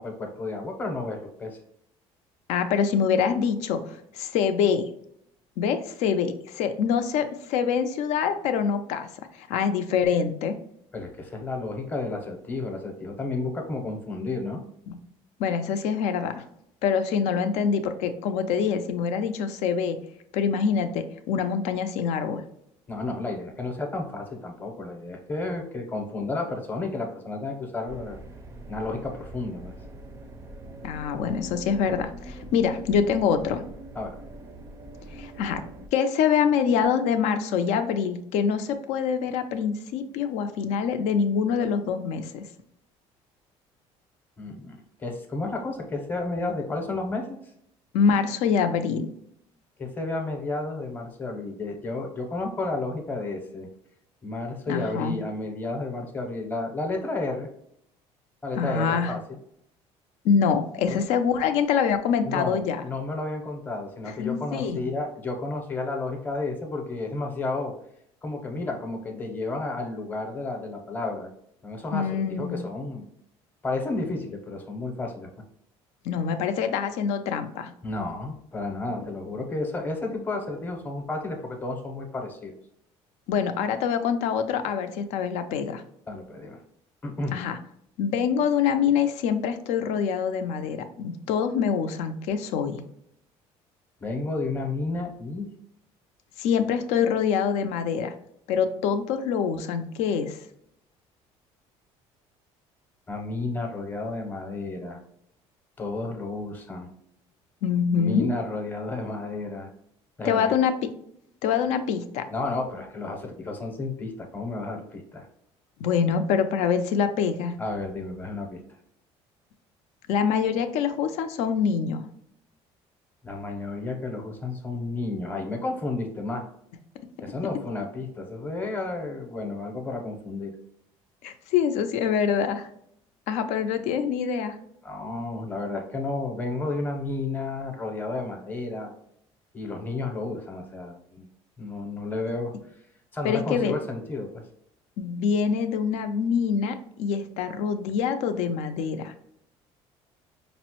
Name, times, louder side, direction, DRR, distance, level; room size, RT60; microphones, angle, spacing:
voice 1, 0.0-1.6 10.9-14.6 22.9-28.2 28.7-29.7 33.9-34.1 44.4-47.4 49.8-53.7 54.2-57.5 58.4-59.4 60.9-61.0 62.3-67.7 68.2-71.3 71.6-73.1 73.6-75.3 77.8-82.5 86.1-86.6 87.0-87.4 94.0-95.5 103.1-105.0 105.8-106.9 108.0-109.7 110.2-110.5 112.3-115.3 117.6-118.6 123.2-126.5 127.2-130.5 134.8-138.9 139.5-141.3 141.6-142.5 143.1-144.4, left 3 dB, 15° left, 3 dB, 0.7 m, -32 dB
voice 2, 2.5-4.8 5.6-9.1 9.4-10.5 15.4-16.4 16.8-20.0 20.3-22.4 30.8-33.6 35.1-35.6 35.9-42.4 47.9-49.1 54.7-55.2 58.6-59.1 60.2-62.8 64.2-64.8 71.9-72.6 76.0-77.7 83.3-85.8 87.3-87.6 88.0-92.9 96.4-98.1 98.5-100.4 107.6-108.3 110.2-110.7 111.4-112.2 115.8-117.6 120.1-122.0 131.2-132.7 133.3-134.6 143.2-143.8 145.0-149.1, left 7 dB, 85° left, 8 dB, 0.5 m, -25 dB
sound 1, 27.9-35.9, right 1 dB, 25° right, 0.4 m, -42 dB
5.2 x 2.0 x 2.9 m, 0.72 s
cardioid pair, 155°, 11 cm